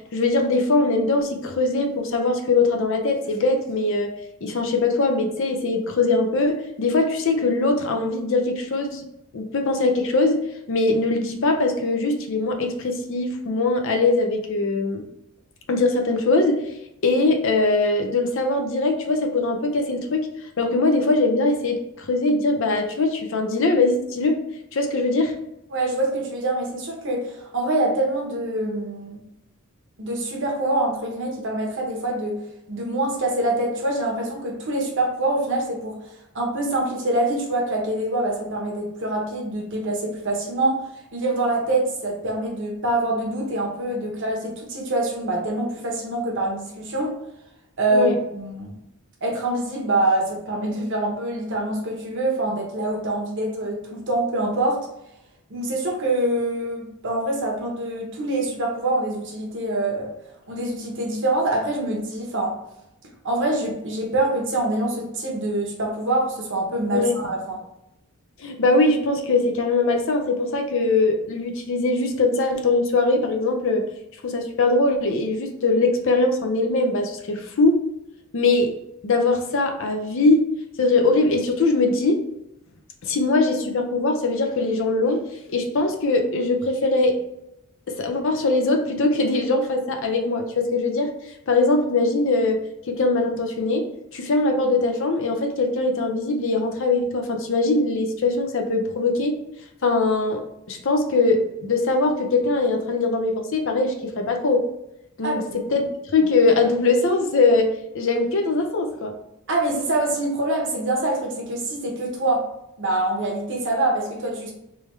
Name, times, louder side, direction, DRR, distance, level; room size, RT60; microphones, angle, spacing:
voice 1, 0.1-4.1 4.4-9.0 9.3-10.4 10.7-15.0 15.7-16.6 17.0-20.3 20.6-24.4 24.7-25.3 47.9-48.1 66.9-67.1 68.4-73.8 74.2-77.8 78.3-78.7 79.0-80.5 80.8-82.2 83.0-85.2 85.5-87.1 87.9-91.1 91.5-92.6 92.9-93.9 94.1-99.4 99.8-100.4 100.7-104.6 105.2-105.4 105.7-105.8 106.1-107.7 107.9-109.1, left 3 dB, 60° left, 5 dB, 0.6 m, -21 dB
voice 2, 25.7-29.2 30.0-32.4 32.7-36.0 36.3-47.1 47.8-48.8 49.2-54.9 55.5-60.1 60.5-62.6 63.2-67.6 105.2-105.7 109.5-112.5 112.8-114.5, right 2 dB, 60° right, 0 dB, 1.0 m, -25 dB
3.4 x 3.3 x 3.1 m, 0.85 s
head